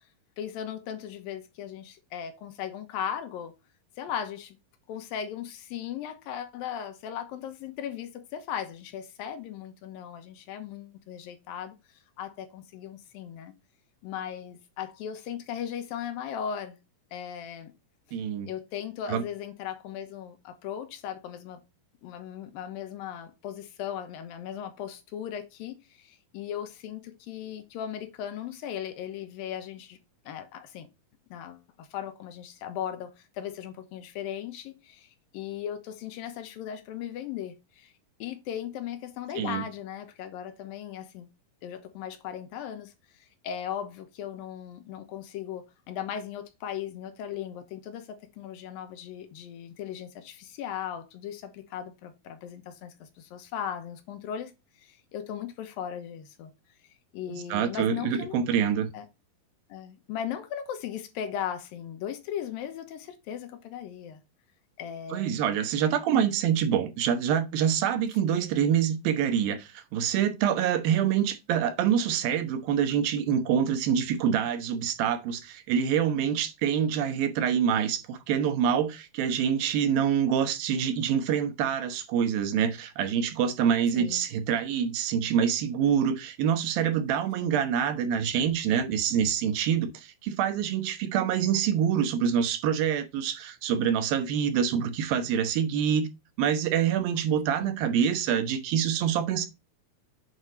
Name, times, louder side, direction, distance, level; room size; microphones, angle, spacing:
voice 1, 0.4-3.5 4.0-4.6 4.9-11.8 12.2-13.5 14.0-16.8 17.1-17.7 18.5-21.6 22.0-30.0 30.3-30.9 31.3-37.9 38.2-41.3 41.6-54.5 54.8-56.5 57.1-58.5 58.9-59.1 59.7-64.2 64.8-65.4 68.3-68.5 83.9-84.3 87.4-87.6 97.6-97.8, left 9 dB, 85° left, 2.9 m, -37 dB
voice 2, 18.1-18.5 19.1-19.2 39.4-39.6 57.3-58.9 65.1-96.1 96.4-99.5, right 8 dB, 85° right, 2.9 m, -26 dB
8.6 x 4.2 x 4.9 m
omnidirectional pair, 4.0 m